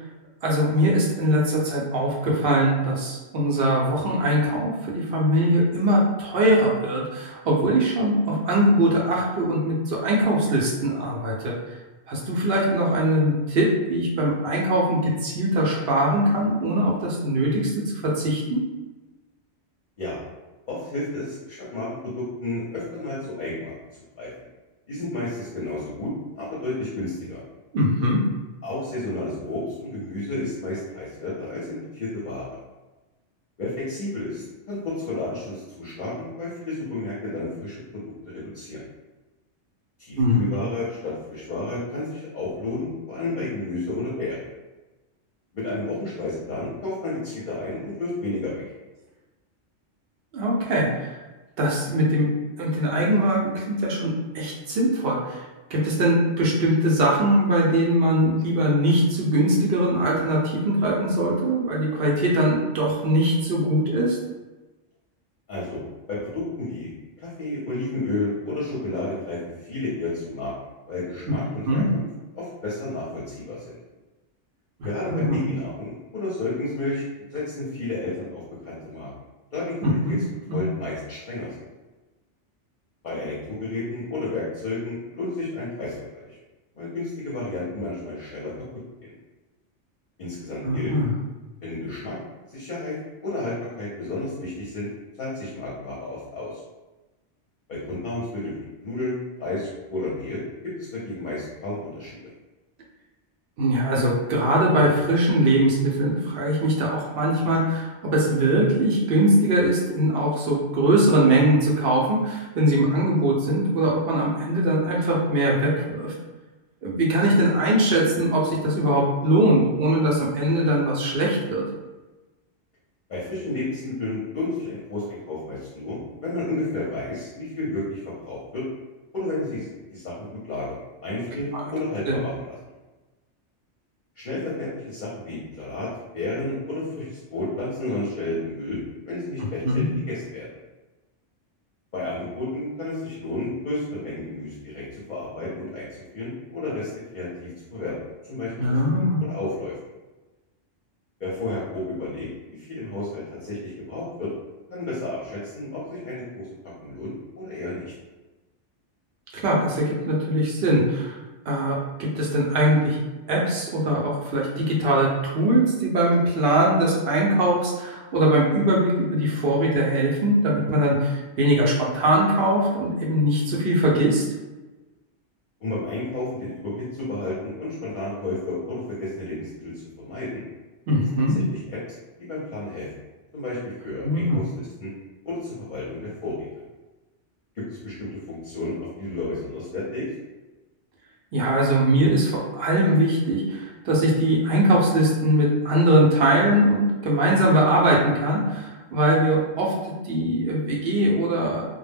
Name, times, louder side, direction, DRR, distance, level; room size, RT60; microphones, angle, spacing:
voice 1, 0.4-11.7 12.1-18.6 27.7-28.2 40.2-40.4 50.3-51.2 51.6-52.3 52.6-55.4 55.7-64.2 71.7-71.8 75.1-75.4 79.8-80.1 80.5-80.6 90.6-91.1 103.6-116.1 116.8-121.6 131.5-131.6 132.1-132.2 139.6-139.9 148.6-149.2 159.3-161.2 161.5-163.0 163.3-174.2 180.9-181.4 184.0-184.4 191.3-201.7, right 1 dB, 60° right, -3 dB, 0.8 m, -21 dB
voice 2, 20.7-24.3 24.9-27.4 28.6-32.6 33.6-38.8 40.0-44.5 45.5-48.6 65.5-65.8 66.1-66.9 67.2-70.5 70.9-72.1 72.3-73.8 74.8-77.0 77.3-79.1 79.5-80.2 80.5-81.6 83.0-86.4 86.7-88.5 89.0-89.1 90.2-90.9 91.6-92.2 92.5-92.9 93.2-94.9 95.2-96.6 97.7-100.4 100.8-102.2 123.1-128.7 129.1-132.6 134.2-135.9 136.1-140.5 141.9-145.9 146.1-148.0 148.3-149.8 151.2-154.3 154.7-157.9 175.6-180.4 181.5-181.8 182.3-182.9 183.3-184.5 184.8-184.9 185.2-186.5 187.6-190.1, left 2 dB, 50° left, -7 dB, 0.7 m, -31 dB
2.1 x 2.1 x 3.3 m, 1.1 s
omnidirectional pair, 1.2 m